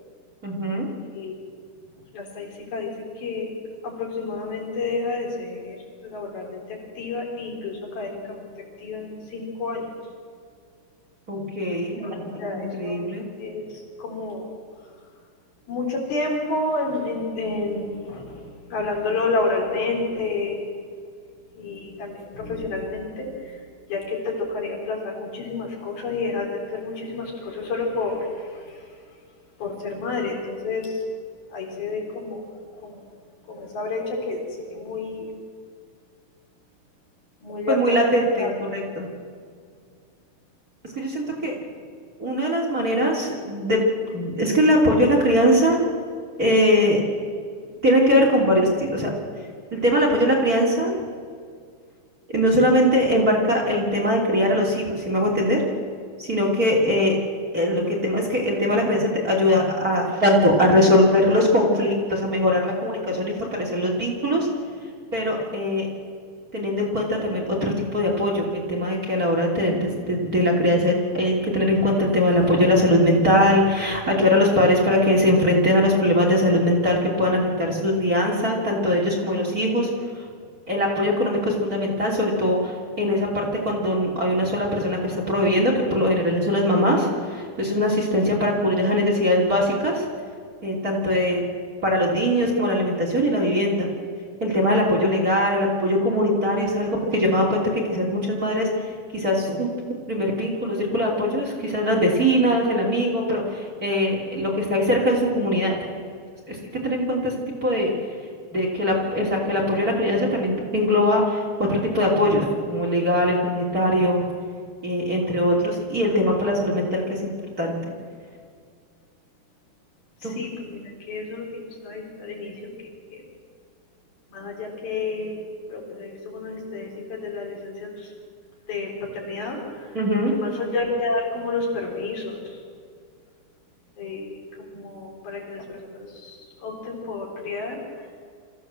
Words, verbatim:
Ujú. Y la estadística dice que aproximadamente deja de ser laboralmente activa e incluso académicamente activa en cinco años. Ok, O no, sea, eso increíble. es como mucho tiempo en, en- en- hablándolo laboralmente y también profesionalmente, ya que te tocaría aplazar muchísimas cosas y dejar de hacer muchísimas cosas solo por, por ser madre. Entonces ahí se ve como, como, como esa brecha que sigue muy, muy Pues muy latente latente, para... correcto. Es que yo siento que una de las maneras de, es que el apoyo a la crianza eh, tiene que ver con varios tipos. O sea, el tema del apoyo a la crianza eh, no solamente embarca el tema de criar a los hijos, si me hago entender, sino que eh, el, lo que el tema es que el tema de la crianza te ayuda a tanto a resolver los conflictos, a mejorar la comunicación y fortalecer los vínculos, pero eh, teniendo en cuenta también otro tipo de apoyo, el tema de que a la hora de, tener, de, de la crianza hay que tener en cuenta el tema del apoyo a la salud mental, ayudar a los padres para que se enfrenten a los problemas de salud mental que puedan afectar su crianza, tanto de ellos como de los hijos. El apoyo económico es fundamental, sobre todo en esa parte cuando hay una sola persona que está proveyendo, que por lo general son las mamás. Entonces es una asistencia para cubrir esas necesidades básicas, eh, tanto de, para los niños como la alimentación y la vivienda. El tema del apoyo legal, el apoyo comunitario, es algo que yo me he dado cuenta que quizás muchas madres, quizás un primer vínculo, círculo de apoyo es quizás las vecinas, el amigo, pero eh, lo que está ahí cerca es su comunidad. Es, hay que tener en cuenta ese tipo de, de que, la, o sea, que el apoyo a la crianza también engloba otro tipo de apoyos, como el legal, el comunitario, eh, entre otros, y el tema por la salud mental que es importante. Sí, pues mira que eso es lo que yo estaba diciendo al inicio, que, que más allá que, pero pues he visto con las estadísticas de las licencias de paternidad, uh -huh. más allá de dar como los permisos, eh, como para que las personas opten por criar,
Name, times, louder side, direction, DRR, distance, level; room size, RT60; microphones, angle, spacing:
voice 1, 0.4-0.9 11.3-13.2 37.7-39.1 41.0-41.5 42.2-43.8 44.1-45.8 46.4-47.0 47.8-49.1 49.7-50.9 52.3-55.6 56.2-57.2 57.5-64.5 65.1-65.9 66.5-79.9 80.7-90.0 90.6-91.4 91.8-93.9 94.4-97.6 97.9-99.7 100.1-105.8 106.5-107.9 108.5-114.3 114.8-117.3 117.6-117.9 120.2-120.3 129.9-130.3, equal, 25° right, -1 dB, 3.1 m, -21 dB
voice 2, 2.1-3.5 3.8-8.5 8.8-9.9 12.4-13.1 13.4-14.5 15.7-20.6 21.6-23.6 23.9-28.8 29.6-31.0 31.5-32.4 32.8-33.0 33.5-34.4 34.7-35.4 37.4-38.6 41.4-41.6 120.2-120.8 121.1-122.7 123.1-123.2 124.3-125.4 125.7-128.1 128.7-130.0 130.3-132.6 134.0-134.4 134.7-137.8, left 3 dB, 75° left, -1 dB, 5.8 m, -30 dB
26.0 x 15.5 x 7.7 m, 2.1 s
omnidirectional pair, 4.3 m